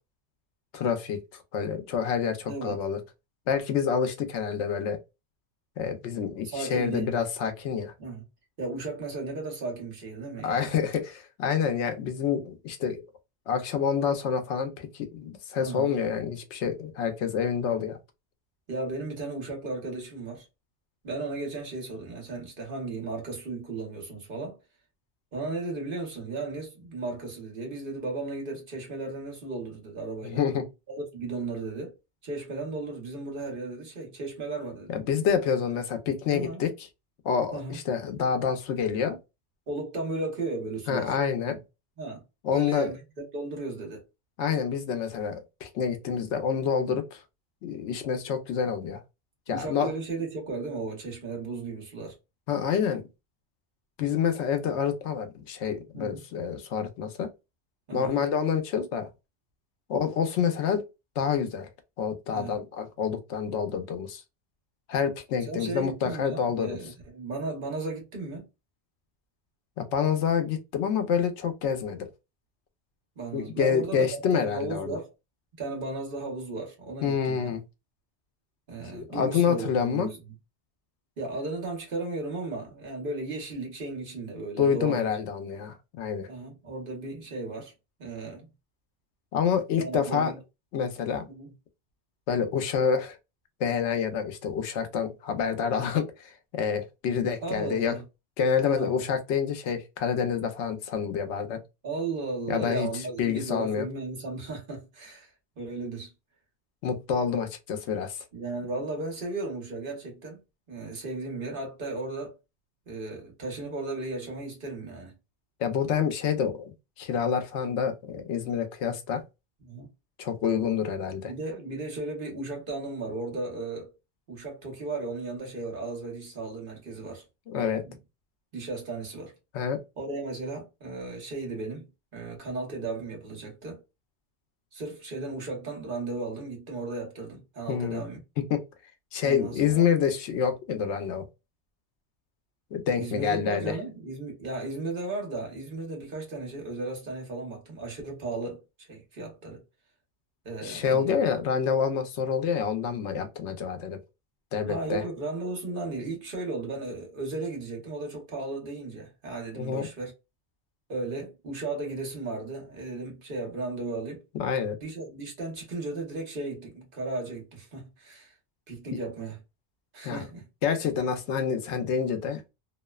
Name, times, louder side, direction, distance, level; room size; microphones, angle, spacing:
voice 1, 0.7-1.2 1.5-3.0 3.5-5.0 5.8-7.9 10.4-13.0 13.5-18.0 30.2-30.7 34.9-36.7 37.2-39.2 40.9-41.6 42.4-42.9 44.4-47.2 47.6-49.0 49.5-49.9 52.5-53.0 54.0-57.3 57.9-59.1 59.9-60.8 61.2-61.7 62.0-64.2 64.9-66.8 69.8-72.1 73.3-75.0 77.0-77.6 78.9-80.1 84.6-86.3 89.3-90.3 90.7-91.3 92.3-93.2 93.6-98.0 98.4-101.6 102.5-103.9 106.8-108.2 115.6-119.2 120.2-121.3 127.5-127.8 129.5-129.8 137.7-138.0 138.5-138.7 139.1-141.3 142.7-143.8 150.6-154.0 154.5-155.0 159.5-159.9 164.3-164.8 168.9-169.0 170.0-170.3 170.6-172.4, left 7 dB, 85° left, 0.9 m, -27 dB
voice 2, 6.4-7.1 8.0-8.2 8.6-10.7 15.6-16.0 18.7-20.5 21.0-24.6 25.3-30.4 30.9-31.9 32.2-34.9 36.3-36.6 37.5-37.8 39.7-41.2 41.5-41.6 42.0-42.2 42.5-44.0 49.5-52.1 55.9-56.2 57.9-58.2 62.3-62.5 65.5-68.5 73.2-75.1 75.6-77.5 78.7-80.2 81.2-85.1 86.3-87.7 88.0-88.5 89.8-90.4 91.3-91.5 97.4-98.0 98.6-99.1 101.8-106.1 108.3-110.4 110.7-112.3 112.9-115.1 119.7-119.9 121.2-123.9 124.3-127.2 127.8-128.0 128.5-129.3 130.0-131.9 132.1-133.8 134.7-138.2 139.2-139.9 143.0-149.6 150.4-151.2 154.7-160.1 160.9-164.2 164.8-168.3 168.7-169.4 169.9-170.5, right 3 dB, 55° right, 1.0 m, -35 dB
2.6 x 2.1 x 2.2 m
omnidirectional pair, 1.1 m